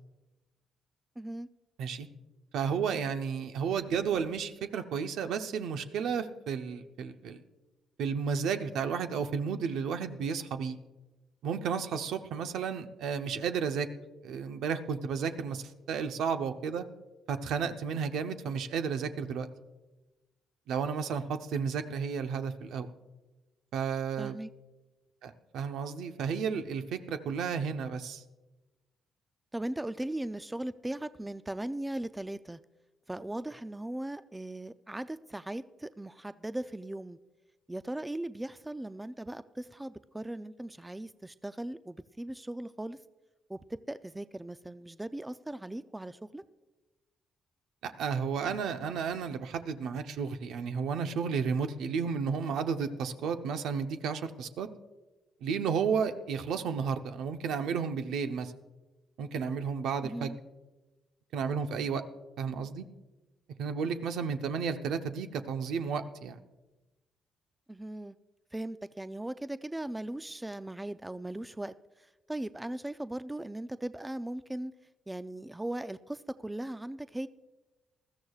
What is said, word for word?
اهم. ماشي، فهو يعني هو الجدول مشي فكرة كويسة، بس المشكلة في ال في ال في ال في المزاج بتاع الواحد أو في الmood اللي الواحد بيصحى بيه. ممكن أصحى الصبح مثلًا آآ مش قادر أذاكر، آآ امبارح كنت باذاكر مسائل صعبة وكده، فاتخنقت منها جامد، فمش قادر أذاكر دلوقتي، لو أنا مثلًا حاطط المذاكرة هي الهدف الأول. ف فاهماك. فاهمة قصدي؟ فهي ال الفكرة كلّها هنا بس. طب أنت قُلت لي إن الشغل بتاعك من تمانية ل15:00 فواضح إن هو آآ عدد ساعات محددة في اليوم، يا ترى إيه اللي بيحصل لمّا أنت بقى بتصحى بتقرر إن أنت مش عايز تشتغل وبتسيب الشغل خالص وبتبدأ تذاكر مثلًا، مش ده بيأثّر عليك وعلى شغلك؟ لأ، هو أنا أنا أنا اللي باحدد ميعاد شغلي، يعني هو أنا شغلي remotely ليهم إن هم عدد التاسكات مثلًا مدّيك عشر تاسكات، ليه إن هو يخلصوا النهارده، أنا ممكن أعملهم بالليل مثلًا، ممكن أعملهم بعد اهم. الفجر، ممكن أعملهم في أي وقت، فاهمة قصدي؟ لكن أنا باقول لِك مثلًا من تمانية ل15:00 دي كتنظيم وقت يعني. اهم، فهمتك، يعني هو كده، كده ما لوش ميعاد أو ما لوش وقت. طيب أنا شايفة برضه إن أنت تبقى ممكن يعني هو القصة كلّها عندك هي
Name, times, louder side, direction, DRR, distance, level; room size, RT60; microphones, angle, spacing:
voice 1, 1.2-1.5 24.2-24.5 29.5-32.6 33.1-37.2 37.7-43.0 43.5-46.4 60.0-60.4 67.7-68.2 68.5-74.7 75.1-77.3, right 1 dB, 10° right, 12 dB, 0.4 m, -38 dB
voice 2, 2.5-7.4 8.0-10.8 11.4-13.9 14.2-16.8 17.3-19.5 20.7-22.9 23.7-24.4 25.2-28.2 47.8-54.7 55.4-58.5 59.2-60.3 61.3-62.0 62.4-62.8 63.6-66.4, right 6 dB, 80° right, 7 dB, 0.8 m, -32 dB
20.0 x 14.0 x 2.4 m, 1.1 s
cardioid pair, 90°, 0 cm